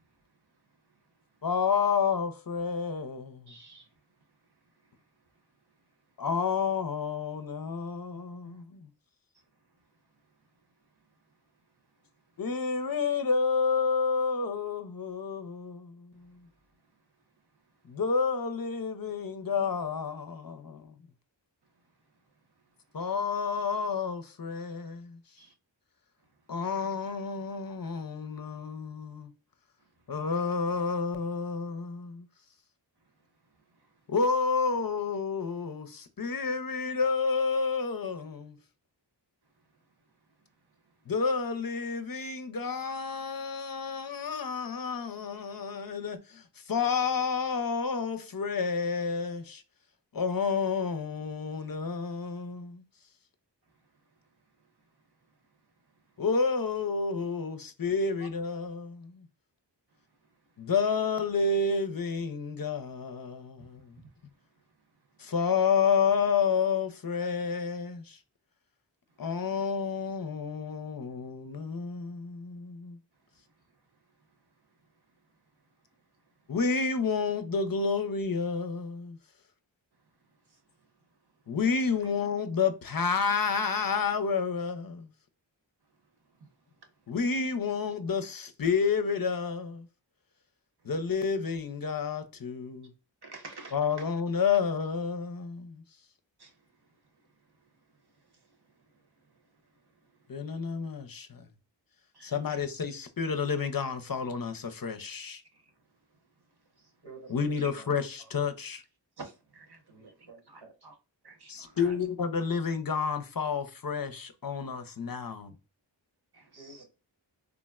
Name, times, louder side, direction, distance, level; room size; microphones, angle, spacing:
voice 1, 1.4-3.4 6.2-8.9 12.4-16.1 17.9-20.8 22.9-25.2 26.5-29.3 30.1-32.2 34.1-38.6 41.1-46.4 46.7-49.6 50.1-52.8 56.2-59.2 60.6-63.8 65.2-68.2 69.2-73.0 76.5-79.2 81.5-85.1 87.1-89.8 90.8-92.9 93.7-95.8 100.3-101.4 102.2-105.4 107.3-108.8 111.5-115.5, left 5 dB, 50° left, 0.5 m, -30 dB
voice 2, 3.5-3.9 4.8-4.9 8.1-8.6 19.5-19.7 25.4-25.5 33.7-33.9 58.2-58.3 63.6-63.7 80.5-80.6 82.0-82.3 93.2-94.0 96.4-96.9 97.2-97.3 97.6-97.7 98.3-99.0 99.7-100.5 102.1-102.6 105.5-105.6 107.5-107.7 109.2-110.9 111.2-111.9 116.3-116.8, right 3 dB, 60° right, 0.9 m, -51 dB
voice 3, 106.8-108.3 109.9-110.4 116.6-116.9, right 3 dB, 85° right, 1.6 m, -51 dB
3.6 x 2.1 x 2.3 m
wide cardioid pair, 45°, 45 cm